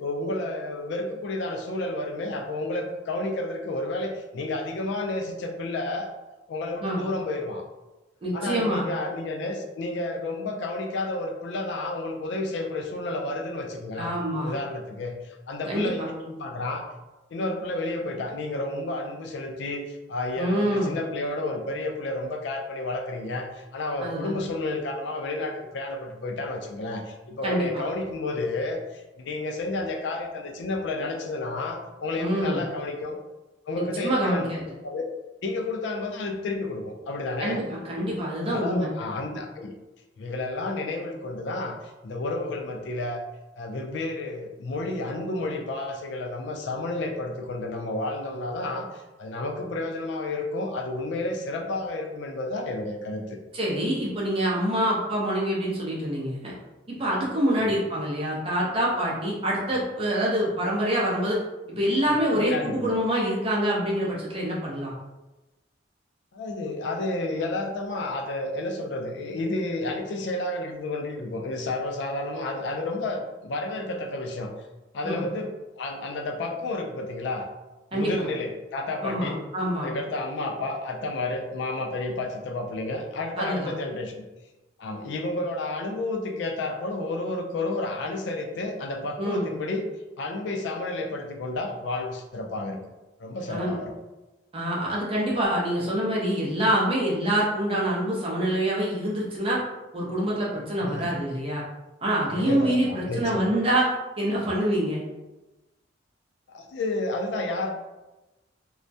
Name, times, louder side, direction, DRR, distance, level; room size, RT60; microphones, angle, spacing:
voice 1, 0.0-6.1 6.5-7.6 8.3-14.1 14.4-16.8 17.3-33.2 33.7-34.5 34.8-35.1 35.4-37.6 38.5-39.7 40.2-43.2 43.6-53.4 59.7-59.8 62.0-63.0 66.3-74.5 74.9-77.5 77.9-79.4 79.8-84.2 84.8-89.9 90.2-92.8 93.2-93.9 100.8-101.1 102.3-103.4 106.5-107.7, left 2 dB, 65° left, 3 dB, 0.3 m, -31 dB
voice 2, 8.2-8.8 14.0-14.5 15.6-15.9 20.4-20.9 24.0-24.3 27.4-27.8 32.2-32.6 33.7-34.6 37.4-38.9 53.5-56.5 56.9-61.4 61.7-64.9 75.0-75.2 77.9-78.3 79.0-79.9 83.4-83.7 89.2-89.5 93.5-93.7 94.5-99.6 99.9-101.6 102.0-103.9 104.2-105.0, right 1 dB, 30° right, -4 dB, 0.6 m, -26 dB
2.2 x 2.1 x 2.6 m, 1.1 s
head